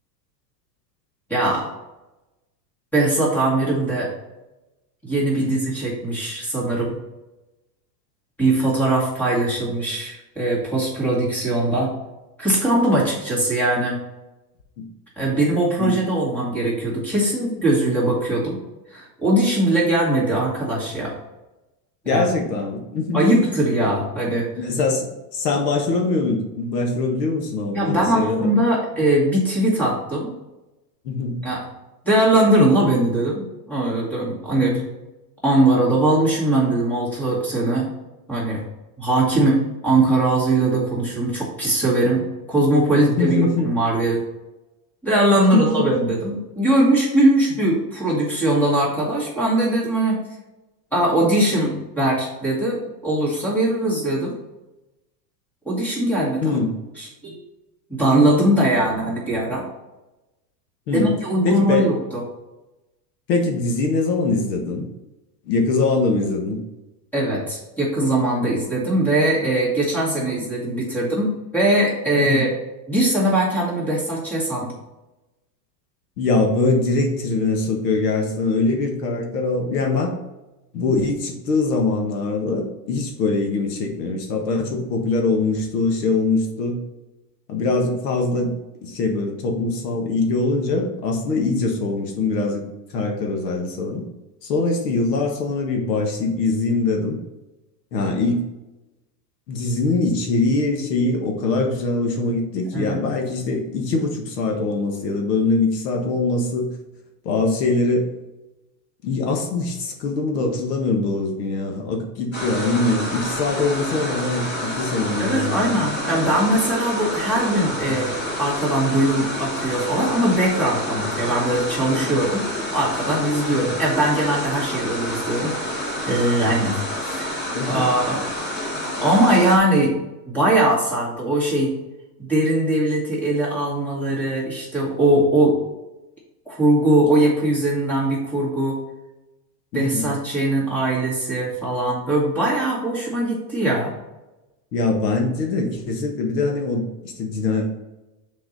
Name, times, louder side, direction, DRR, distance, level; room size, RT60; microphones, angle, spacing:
voice 1, 1.3-1.7 2.9-4.1 5.0-7.0 8.4-11.9 12.4-14.0 15.2-18.6 18.9-21.1 22.0-22.2 23.1-24.5 27.7-30.3 31.4-31.7 32.0-34.8 35.4-37.9 38.3-38.6 39.0-39.6 39.8-44.2 45.0-50.2 50.9-54.3 55.7-56.6 57.0-57.3 57.9-59.6 60.9-62.2 67.1-72.5 72.9-74.7 102.7-103.0 115.2-122.5 122.7-127.3 127.7-128.2 129.0-130.0 130.3-131.7 132.2-135.5 136.5-138.8 139.7-143.9, right 1 dB, 5° left, -6 dB, 2.2 m, -20 dB
voice 2, 5.2-5.6 14.8-14.9 15.8-15.9 22.0-23.4 24.6-28.5 31.0-31.4 34.6-34.8 39.3-39.5 43.2-43.7 45.5-45.7 56.4-56.7 60.9-61.1 61.4-61.9 63.3-64.9 65.5-66.6 70.4-70.5 72.2-72.5 76.2-80.1 80.7-86.8 87.5-88.5 88.8-92.6 92.9-94.0 94.4-97.2 97.9-98.4 99.5-106.7 107.2-108.1 109.0-115.8 117.9-118.0 121.9-122.1 123.5-123.7 127.5-127.9 139.7-140.1 144.7-147.7, left 3 dB, 75° left, 2 dB, 1.6 m, -23 dB
sound 1, 112.3-129.6, left 1 dB, 20° left, 1.5 m, -28 dB
6.4 x 4.7 x 4.2 m, 1.0 s
supercardioid pair, 160°, 50 cm